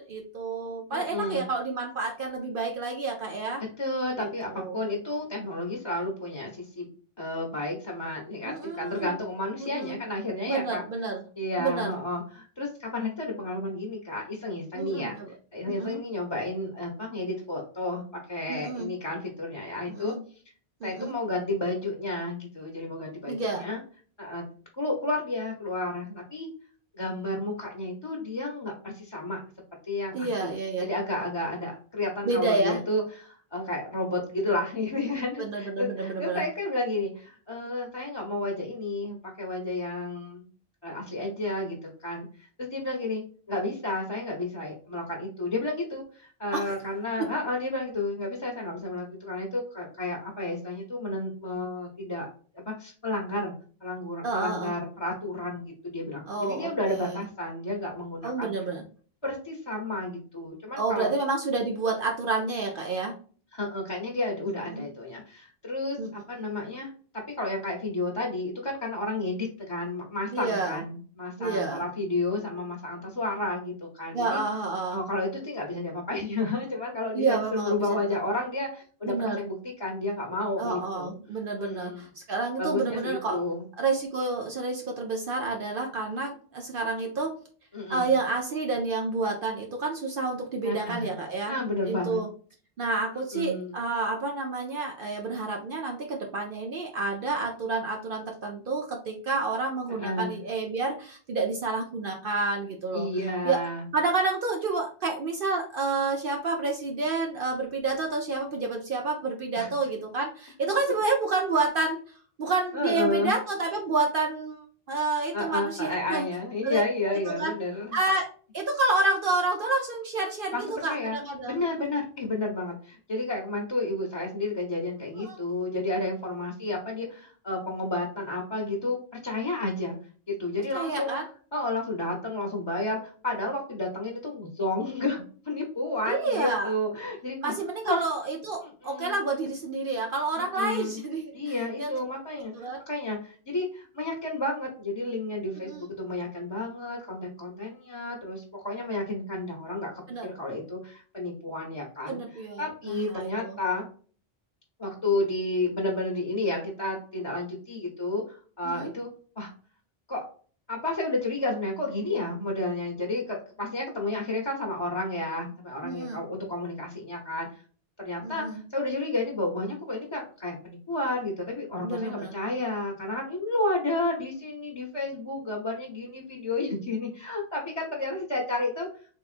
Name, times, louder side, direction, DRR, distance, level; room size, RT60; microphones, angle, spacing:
voice 1, 0.0-3.6 4.2-4.8 8.5-9.1 9.6-10.0 10.5-11.2 11.6-11.9 14.7-15.3 15.7-16.0 18.5-18.9 19.9-20.2 20.8-21.2 23.3-23.7 30.1-30.9 32.2-32.8 35.4-36.4 46.7-46.8 54.2-54.7 56.3-57.2 58.2-58.8 60.8-63.2 64.5-64.9 66.0-66.1 70.3-70.8 71.4-71.8 74.1-75.0 77.1-78.2 79.0-79.4 80.6-83.4 83.8-87.4 87.9-91.6 91.8-92.3 92.8-103.1 103.4-103.6 103.9-112.0 112.4-116.3 116.6-117.5 117.9-121.6 125.2-125.4 130.7-131.2 136.1-136.7 137.4-142.0 142.5-142.8 145.6-145.9 150.1-150.4 152.1-153.6 158.6-158.9 165.8-166.2 168.2-168.6 171.8-172.3, right 3 dB, 60° right, 1 dB, 0.8 m, -29 dB
voice 2, 0.9-1.4 3.8-6.9 7.2-10.8 11.4-15.2 15.5-20.1 20.8-23.8 24.2-24.5 24.8-26.5 26.9-29.4 29.9-30.5 30.8-40.5 40.8-42.3 42.6-52.3 52.5-53.5 53.8-58.5 59.2-61.1 63.6-66.9 67.4-74.4 74.9-81.1 81.6-82.1 82.6-83.6 87.7-88.1 90.6-91.1 91.5-92.2 93.1-93.8 100.0-100.4 102.9-103.9 109.5-109.7 112.7-113.3 115.3-118.0 120.5-120.6 120.9-121.2 121.5-129.0 129.2-130.0 130.3-131.2 131.5-137.5 137.9-138.0 138.6-139.1 140.4-141.0 141.3-142.5 142.9-149.9 150.2-152.2 152.6-153.8 154.8-159.1 159.4-159.5 160.1-160.2 160.7-167.5 168.0-178.9, left 2 dB, 30° left, -1 dB, 0.8 m, -31 dB
3.5 x 3.4 x 2.4 m, 0.41 s
omnidirectional pair, 1.1 m